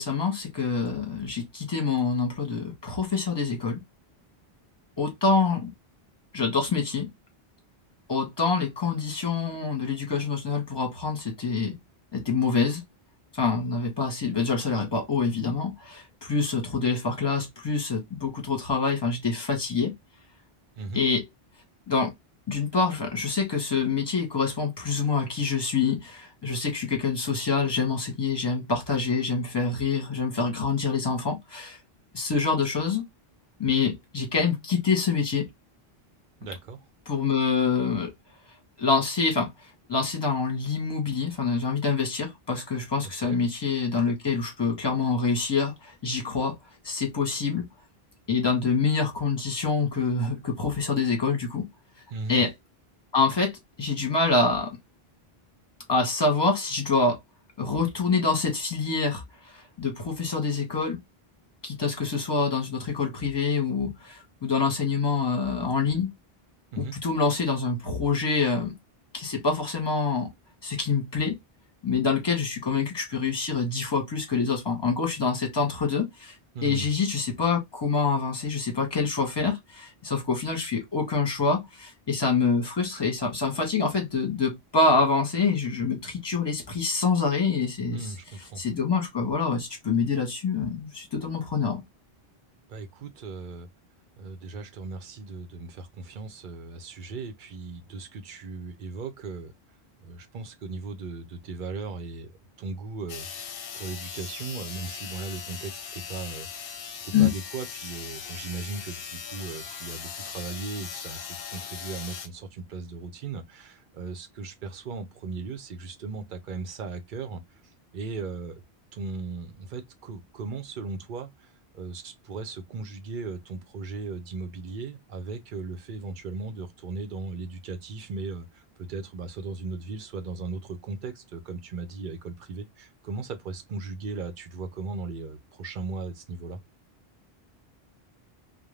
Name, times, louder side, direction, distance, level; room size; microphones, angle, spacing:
voice 1, 0.0-3.8 5.0-5.7 6.3-7.1 8.1-11.7 12.1-12.8 13.3-19.9 20.9-21.2 21.9-22.1 22.5-31.8 32.1-33.0 33.6-35.5 37.1-38.1 38.8-39.5 39.9-46.5 46.8-47.6 48.3-51.7 52.3-52.5 53.1-53.5 53.8-54.7 55.9-57.2 57.6-61.0 61.6-66.1 66.8-68.7 69.1-70.3 70.6-71.3 71.8-76.4 76.6-88.0 88.6-91.8 107.1-107.3, left 4 dB, 25° left, 1.0 m, -26 dB
voice 2, 36.4-36.8 43.2-43.4 52.1-52.4 66.7-66.9 76.5-76.9 87.9-88.7 92.7-93.7 94.2-99.5 100.0-102.3 102.6-103.3 103.7-106.5 107.0-117.4 117.9-118.6 118.9-136.6, right 4 dB, 60° right, 0.6 m, -37 dB
sound 1, 103.1-112.3, left 7 dB, 70° left, 0.7 m, -39 dB
2.5 x 2.1 x 3.0 m
omnidirectional pair, 1.0 m